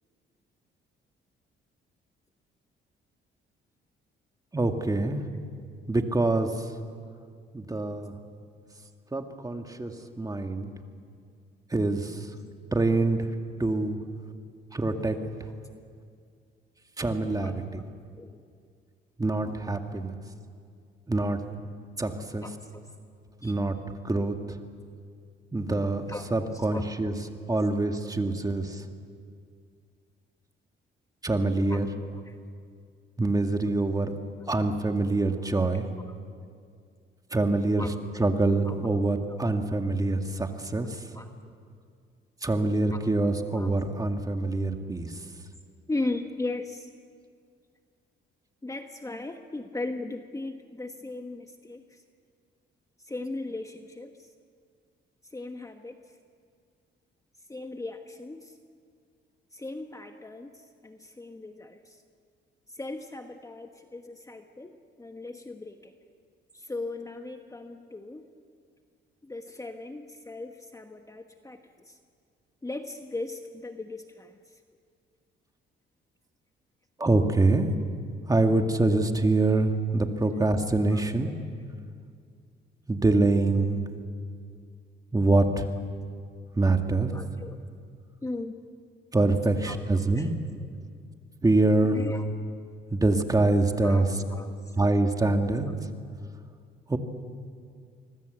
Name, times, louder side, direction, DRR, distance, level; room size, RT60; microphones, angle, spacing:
voice 1, 4.5-5.2 5.9-6.5 7.5-8.1 9.1-10.7 11.7-12.2 12.7-13.3 13.6-14.0 14.7-15.2 17.0-17.5 19.2-20.2 21.1-21.4 22.0-22.4 23.4-23.8 24.0-24.3 25.5-27.1 27.5-28.8 31.2-31.9 33.2-34.1 34.5-35.9 37.3-37.8 38.2-41.0 42.4-45.1 77.0-77.7 78.3-81.3 82.9-83.9 85.1-85.6 86.6-87.1 89.1-90.3 91.4-92.0 92.9-94.1 94.8-95.7 96.9-97.0, right 2 dB, 20° right, 5 dB, 2.1 m, -25 dB
voice 2, 15.2-15.6 17.4-17.9 18.2-18.4 22.4-22.9 23.4-23.5 26.0-27.2 28.0-28.1 31.7-32.3 33.6-33.7 36.1-36.2 37.8-38.3 38.6-39.4 41.1-41.3 42.9-43.7 45.9-46.9 48.6-52.0 53.0-54.3 55.3-56.0 57.5-58.6 59.5-62.0 62.7-65.9 66.5-68.3 69.2-72.0 72.6-74.6 80.2-80.3 80.9-81.5 87.1-87.6 88.2-88.6 89.4-89.8 90.1-90.3 90.6-90.7 91.9-92.3 93.8-94.7 95.4-95.5, left 2 dB, 15° left, 5 dB, 1.2 m, -38 dB
25.5 x 20.5 x 8.1 m, 2.2 s
cardioid pair, 90°, 20 cm